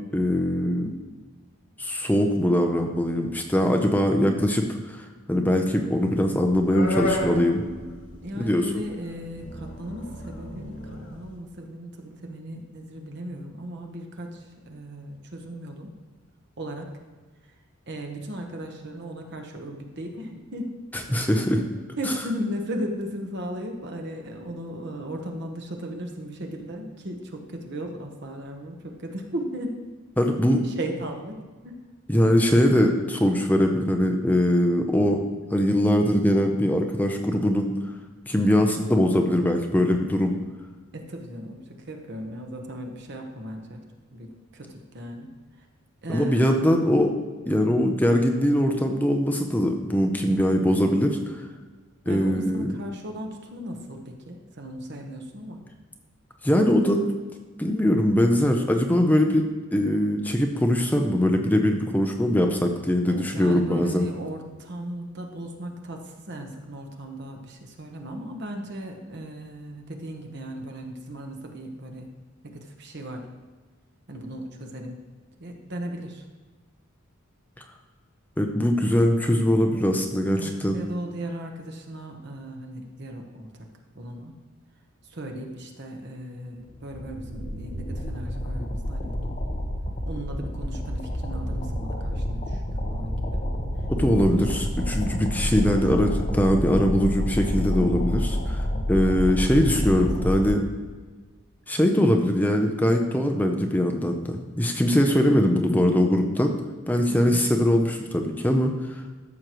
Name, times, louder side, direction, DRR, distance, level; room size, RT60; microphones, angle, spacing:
voice 1, 0.1-0.9 1.8-7.6 8.4-8.6 21.1-21.6 30.2-30.6 32.1-35.2 35.5-37.7 38.3-40.4 46.1-47.1 47.5-51.2 52.1-52.7 56.4-57.0 57.6-59.4 59.7-64.1 78.4-80.8 93.9-100.6 101.7-106.5 106.9-108.7, equal, 10° left, 3 dB, 0.6 m, -22 dB
sound 1, 6.1-8.6 8.9-11.3, left 1 dB, 85° left, 2.1 m, -32 dB
voice 2, 8.2-15.9 16.6-17.0 17.4-17.5 17.9-20.7 21.1-21.2 21.5-21.6 22.0-29.7 30.5-31.8 40.9-43.8 44.1-45.3 45.6-45.7 46.0-46.8 50.1-50.4 52.0-55.6 63.1-72.1 72.4-73.3 74.1-75.0 75.4-76.2 80.3-83.7 83.9-84.4 85.0-89.4 90.0-93.4 94.1-94.4 95.1-95.4 99.9-100.0 107.1-107.5, equal, 55° right, 3 dB, 1.1 m, -36 dB
sound 2, 86.7-100.4, equal, 35° left, 1.1 m, -28 dB
13.5 x 6.4 x 3.1 m, 1.4 s
head